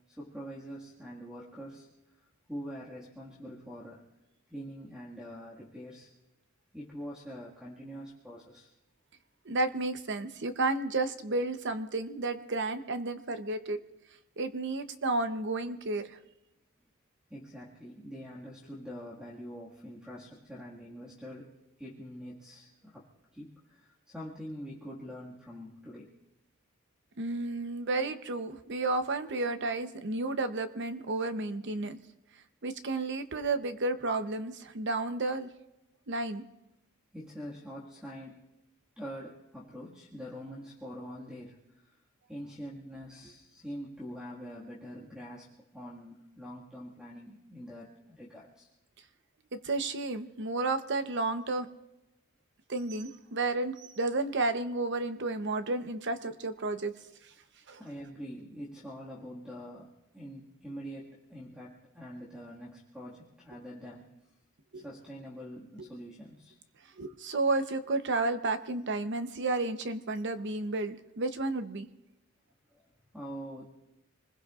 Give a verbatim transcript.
supervisors, and workers who were responsible for uh, cleaning and uh, repairs. It was a continuous process. That makes sense. You can't just build something that grand and then forget it. It needs the ongoing care. Exactly. They understood the value of infrastructure and invested it in its upkeep, something we could learn from today. Mm, very true. We often prioritize new development over maintenance, which can lead to the bigger problems down the line. It's a short sighted approach. The Romans, for all their ancientness, seem to have a better grasp on long term planning in that regards. It's a shame. More of that long term thinking wherein doesn't carrying over into a modern infrastructure projects. I agree. It's all about the in immediate impact and the next project rather than sustainable solutions. So if you could travel back in time and see our ancient wonder being built, which one would be? Oh,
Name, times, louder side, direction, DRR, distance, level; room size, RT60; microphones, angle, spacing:
voice 1, 0.1-1.9 2.5-4.0 4.5-6.1 6.7-8.7 17.3-26.1 37.1-38.5 39.0-42.0 42.3-48.7 57.8-64.1 64.7-66.6 72.7-73.6, equal, 5° right, -5 dB, 1.9 m, -45 dB
voice 2, 9.5-13.8 14.4-16.1 27.2-32.0 32.6-35.5 36.1-36.4 49.5-51.7 52.7-56.9 57.7-57.8 64.7-64.8 67.0-71.9, right 2 dB, 55° right, 9 dB, 0.9 m, -32 dB
27.5 x 20.5 x 2.5 m, 0.95 s
head